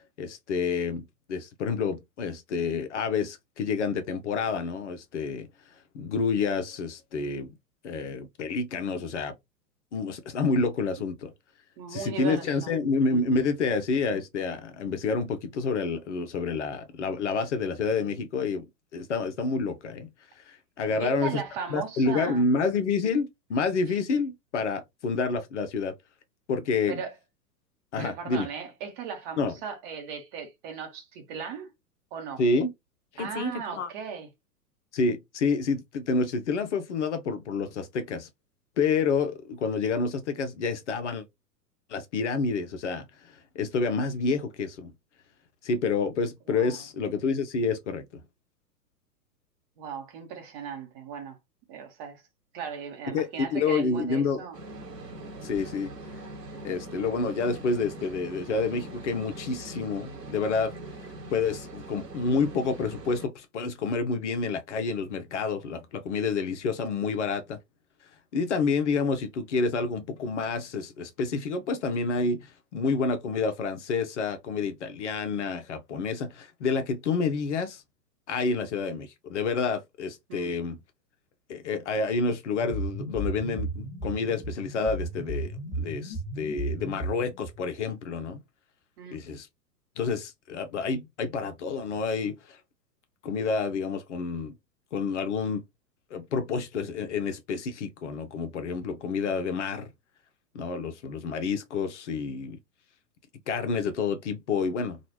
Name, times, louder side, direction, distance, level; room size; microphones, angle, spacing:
voice 1, 0.2-5.5 5.9-7.5 7.8-9.3 9.9-11.3 11.9-18.7 18.9-20.1 20.5-21.4 21.7-25.9 26.5-27.0 27.9-28.5 29.4-29.5 32.4-32.7 33.1-33.9 34.9-38.3 38.8-41.2 41.9-43.1 43.5-44.9 45.6-48.2 53.1-54.4 55.4-55.9 56.6-60.7 61.3-67.6 68.3-77.8 78.3-80.8 81.5-88.4 89.1-89.5 90.0-92.6 93.2-94.5 94.9-95.6 96.1-99.9 100.5-102.6 103.5-105.0, left 4 dB, 50° left, 0.6 m, -29 dB
voice 2, 11.8-12.7 13.6-13.7 20.9-22.4 26.9-27.1 28.0-31.7 32.1-32.4 33.2-34.3 46.5-46.8 49.8-51.4 51.7-52.2 52.5-54.5 80.3-80.5 89.0-89.2, right 6 dB, 30° right, 0.9 m, -37 dB
sound 1, 54.5-63.3, right 1 dB, 75° right, 1.1 m, -42 dB
sound 2, 82.6-87.6, right 1 dB, 10° right, 1.4 m, -34 dB
2.9 x 2.3 x 2.8 m
figure-of-eight pair, 105°, 48 cm